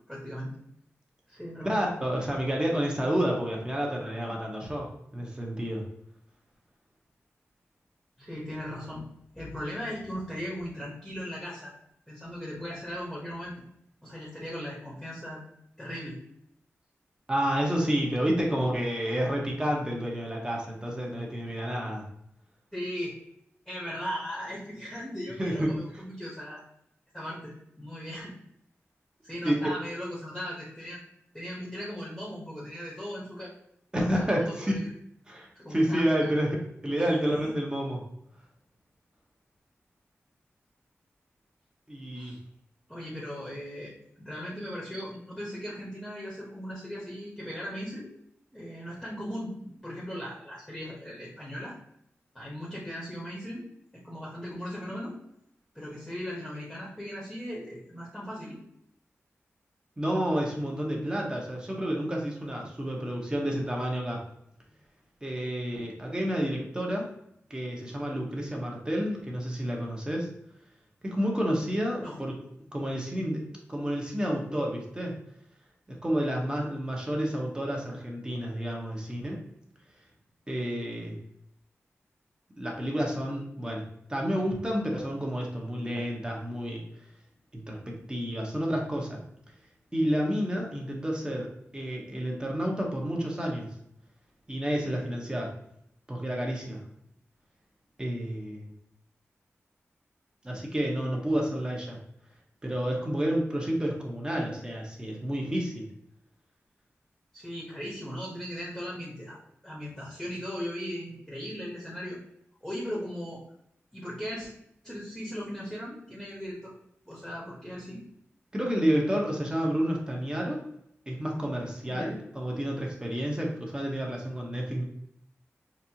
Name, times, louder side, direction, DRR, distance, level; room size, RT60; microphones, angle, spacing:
voice 1, 0.1-0.5 1.3-1.8 8.2-9.1 9.3-11.7 12.1-13.6 14.0-15.4 15.8-16.2 22.7-23.2 23.7-26.6 27.1-28.3 29.2-31.0 31.3-33.5 34.1-34.9 35.5-36.3 37.0-37.1 42.1-42.4 42.9-43.9 44.2-48.1 48.5-51.7 52.3-53.6 54.0-55.2 55.7-58.6 72.0-72.2 107.3-109.4 109.6-112.2 112.6-113.4 113.9-114.5 114.8-116.7 117.1-118.0 121.9-122.1, equal, 5° left, -6 dB, 1.1 m, -38 dB
voice 2, 1.6-4.9 5.1-5.8 17.3-22.1 25.4-26.0 29.4-29.6 33.9-34.7 35.3-38.0 41.9-42.4 60.0-64.2 65.2-67.1 67.5-70.3 71.0-72.3 72.7-73.4 73.7-75.1 76.0-79.4 80.5-81.2 82.6-86.8 87.5-89.2 89.9-93.7 94.5-95.5 96.1-96.8 98.0-98.7 100.4-102.0 102.6-105.9 118.5-120.6 121.1-124.8, equal, 20° right, -1 dB, 1.0 m, -30 dB
4.2 x 2.6 x 2.9 m, 0.75 s
wide cardioid pair, 70°, 5 cm